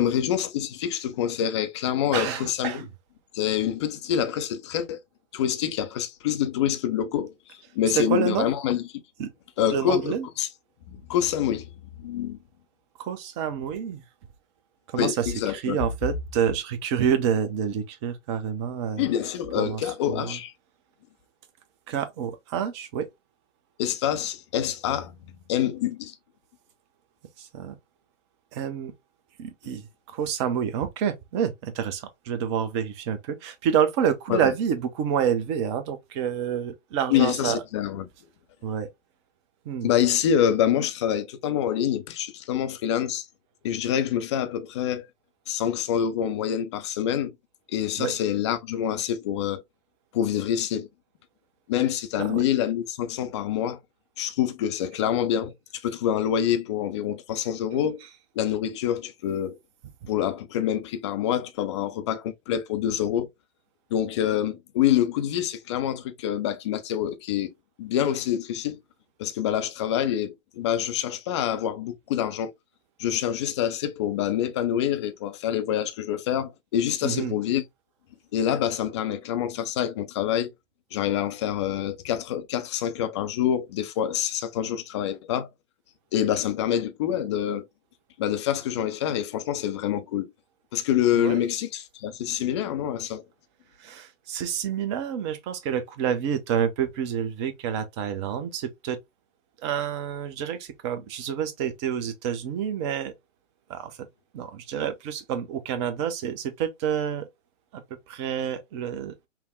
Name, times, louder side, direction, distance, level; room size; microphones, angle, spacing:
voice 1, 0.0-2.9 3.3-5.0 5.3-8.8 9.6-10.5 10.9-11.7 12.0-12.4 15.0-15.8 19.0-20.5 23.8-25.2 25.5-26.1 34.3-34.5 37.1-38.1 39.8-43.3 43.6-45.1 45.5-47.3 47.7-49.6 50.1-50.9 51.7-53.8 54.2-58.0 58.4-59.6 60.1-63.3 63.9-67.5 67.8-68.8 69.2-72.5 73.0-77.6 78.3-80.5 80.9-85.5 86.1-87.7 88.2-90.3 90.7-93.2, left 10 dB, 25° left, 0.5 m, -26 dB
voice 2, 2.1-2.8 8.0-8.5 9.2-9.3 9.7-10.3 13.0-14.0 14.9-19.0 19.6-19.8 20.1-20.4 21.9-23.1 27.4-27.7 28.5-28.9 29.4-37.6 38.6-38.9 39.7-39.9 48.0-48.1 52.2-52.4 77.0-77.3 91.1-91.4 93.8-99.0 99.6-103.1 103.7-103.9 104.3-107.3 107.7-107.8 108.1-109.1, right 8 dB, 25° right, 0.7 m, -28 dB
5.7 x 2.1 x 3.5 m
hypercardioid pair, 130°, 39 cm